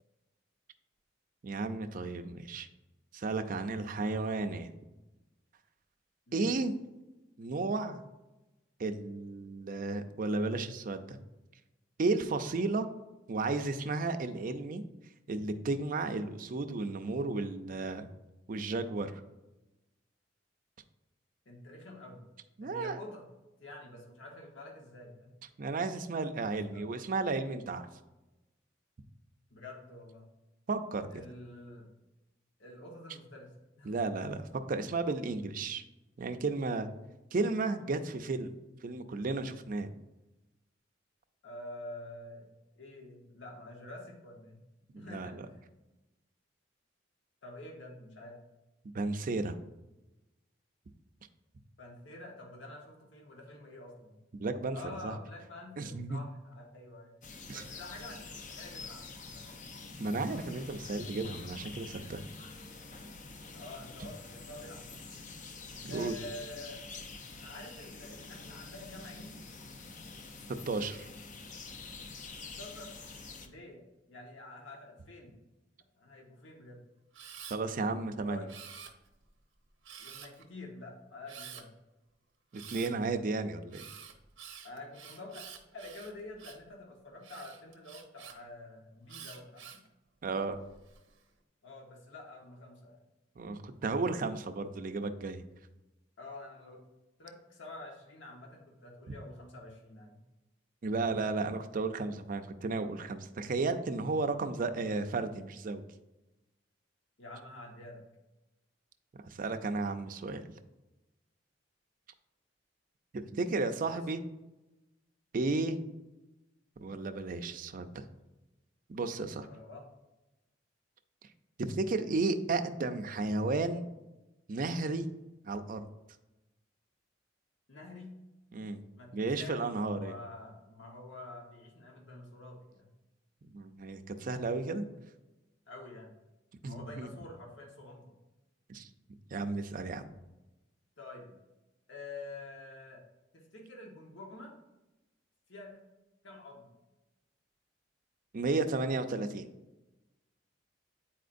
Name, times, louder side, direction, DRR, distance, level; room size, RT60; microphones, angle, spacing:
voice 1, 1.4-2.7 3.1-4.7 6.3-6.7 7.4-8.0 8.8-11.2 12.0-12.9 13.3-14.8 15.3-18.1 18.5-19.1 22.6-23.0 25.6-27.9 30.7-31.1 33.8-34.4 34.7-35.8 36.2-36.9 37.3-38.5 38.8-39.9 44.9-45.4 48.9-49.5 54.3-54.8 55.0-55.2 55.8-56.2 57.5-57.6 60.0-62.2 65.8-66.1 70.7-71.1 77.5-78.4 82.5-83.8 90.2-90.6 93.4-95.4 100.8-105.8 109.2-110.4 113.1-114.2 115.3-115.8 116.8-118.0 118.9-119.5 121.6-123.9 124.5-125.1 125.4-125.8 128.5-128.8 129.1-130.1 133.5-134.8 136.6-137.1 138.7-138.9 139.3-140.1 148.3-149.5, right 3 dB, 45° right, 7 dB, 0.5 m, -33 dB
voice 2, 21.5-22.2 22.6-23.2 23.6-25.3 26.7-26.8 29.5-30.2 31.1-31.9 32.6-33.5 33.8-33.9 41.4-42.5 42.8-44.6 44.9-45.7 47.4-48.4 51.8-54.2 54.7-57.1 57.5-59.7 63.5-64.9 65.9-66.8 67.4-69.4 72.4-72.9 73.4-73.8 74.1-75.4 75.9-76.8 78.3-78.5 80.0-81.7 84.6-85.5 85.7-89.8 91.6-93.0 96.2-96.8 97.2-100.2 107.2-108.0 113.9-114.0 119.4-119.8 127.7-128.1 129.0-132.9 135.7-136.1 136.6-138.1 141.0-141.4 141.9-143.0 143.3-144.5 145.5-145.7 146.2-146.7, left 2 dB, 75° left, 0 dB, 1.1 m, -48 dB
sound 1, 57.2-73.5, left 4 dB, 40° left, 0.6 m, -47 dB
Camera, 77.1-77.6 78.5-79.2 79.8-80.4 81.3-81.6 82.5-82.9 83.7-86.7 87.2-88.3 89.1-89.9 90.5-91.0, right 8 dB, 90° right, 0.8 m, -48 dB
9.2 x 4.3 x 2.5 m, 1.0 s
head